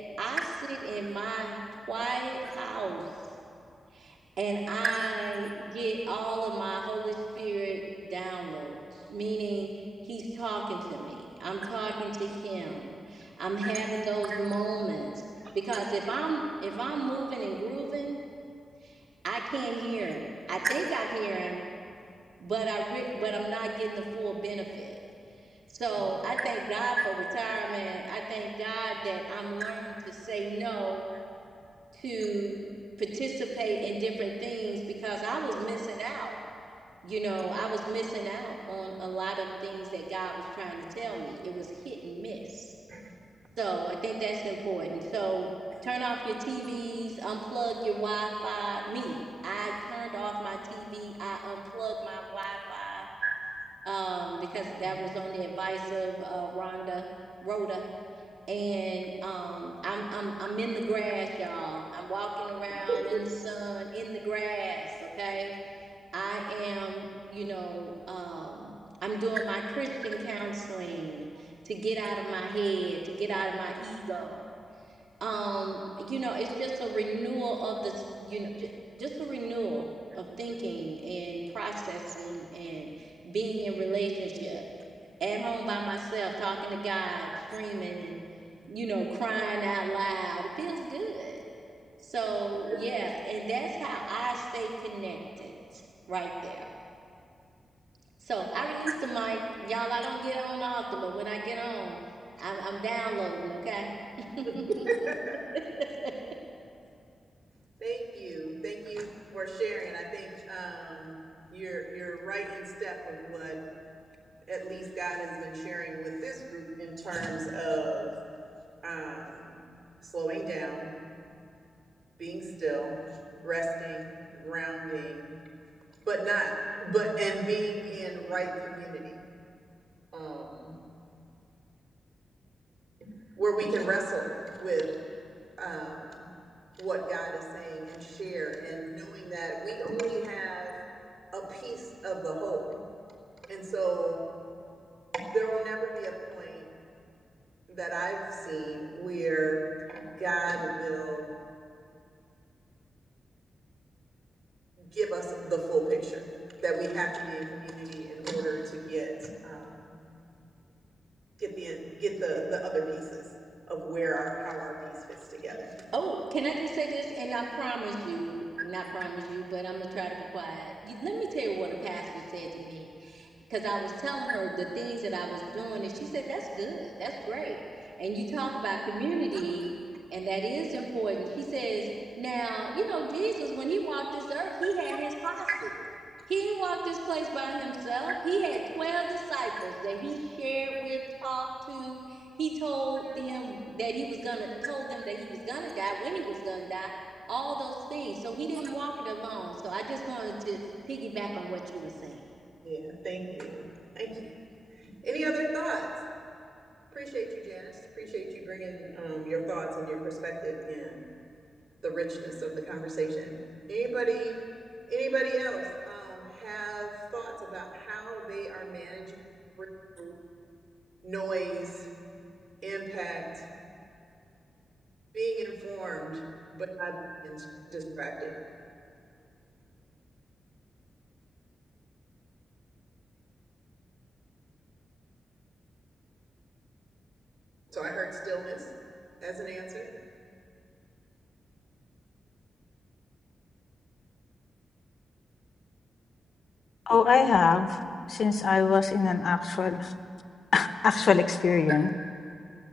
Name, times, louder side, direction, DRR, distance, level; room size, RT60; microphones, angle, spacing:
voice 1, 0.7-1.6 1.9-3.2 3.9-15.2 15.5-18.2 18.8-19.0 19.2-21.7 22.4-25.0 25.7-31.1 31.9-32.7 33.0-36.4 37.0-42.7 43.6-45.5 45.8-53.1 53.8-57.1 57.4-57.9 58.5-74.5 75.2-78.7 79.0-79.9 80.1-84.7 85.2-88.2 88.7-91.4 92.0-95.8 96.1-96.7 98.2-102.0 102.4-103.9 104.2-104.9 105.5-106.2 165.9-179.7 180.1-185.7 186.3-197.0 197.3-202.3, right 3 dB, 80° right, 0 dB, 2.1 m, -34 dB
voice 2, 62.9-63.2 92.8-92.9 104.4-105.6 107.8-111.2 111.5-113.6 114.5-118.1 118.8-119.6 120.0-120.9 122.2-123.0 123.4-125.3 126.1-126.5 126.8-129.2 130.1-130.8 133.4-134.9 135.6-136.3 136.8-140.7 141.3-142.8 143.5-144.2 145.1-146.7 147.7-151.3 154.8-156.3 156.6-160.0 161.4-163.3 163.7-165.7 174.3-174.4 184.9-185.0 185.5-185.6 202.6-203.7 204.0-204.3 204.8-205.9 206.9-211.0 211.8-213.4 213.7-214.4 214.9-219.1 220.0-220.1 221.0-221.9 222.6-223.5 225.1-226.2 226.6-227.0 227.2-228.3 237.7-238.6 239.2-239.9 251.7-251.8, right 3 dB, 55° right, 3 dB, 3.7 m, -34 dB
voice 3, 246.9-247.8 248.1-249.9 250.5-251.9, left 5 dB, 55° left, 10 dB, 0.9 m, -23 dB
22.0 x 16.5 x 8.6 m, 2.5 s
wide cardioid pair, 170°, 0 cm